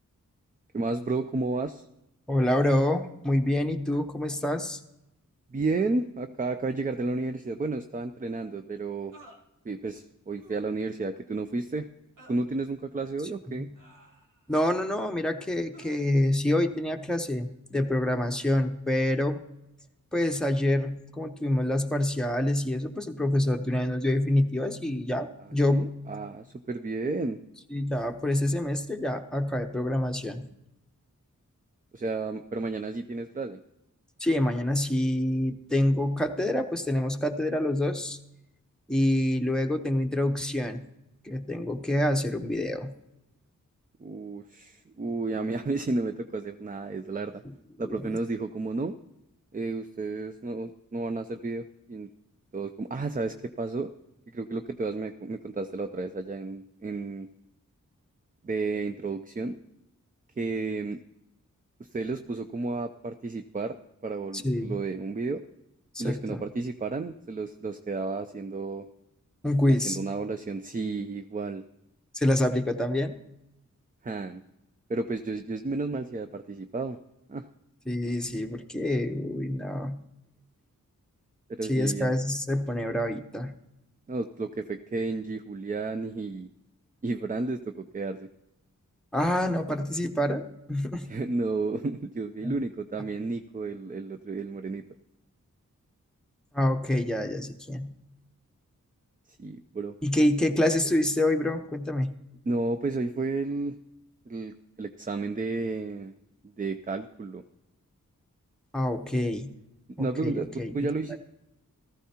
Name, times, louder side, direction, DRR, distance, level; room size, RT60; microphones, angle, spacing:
voice 1, 0.7-1.9 5.5-9.1 9.6-11.9 12.3-13.7 25.7-27.4 31.9-33.6 44.0-47.4 47.8-49.0 49.5-52.1 52.5-53.9 54.3-57.3 58.4-59.6 60.4-61.0 61.8-63.8 64.0-65.4 66.0-68.9 69.7-71.6 74.0-74.4 74.9-77.0 77.3-77.4 81.5-82.1 84.1-86.5 87.0-88.3 91.1-94.8 99.4-99.9 102.5-103.8 104.3-106.1 106.4-107.4 110.0-110.5 110.7-111.2, right 3 dB, 25° right, 9 dB, 0.5 m, -32 dB
voice 2, 2.3-4.8 13.5-13.7 14.5-19.4 20.1-26.0 27.7-30.5 34.2-38.2 38.9-40.8 41.2-42.9 47.9-48.1 64.3-64.7 65.9-66.4 69.4-70.0 72.1-73.2 77.9-80.0 81.7-83.6 89.1-91.1 92.4-92.5 96.5-97.9 100.0-102.1 108.7-109.5 110.0-110.9, left 1 dB, ahead, 3 dB, 0.9 m, -27 dB
sound 1, 7.2-7.4 9.1-9.5 10.4-10.7 12.2-12.5 13.7-14.5 15.7-16.0, right 1 dB, 80° right, 1.4 m, -54 dB
15.0 x 14.0 x 2.9 m, 0.88 s
wide cardioid pair, 70°, 32 cm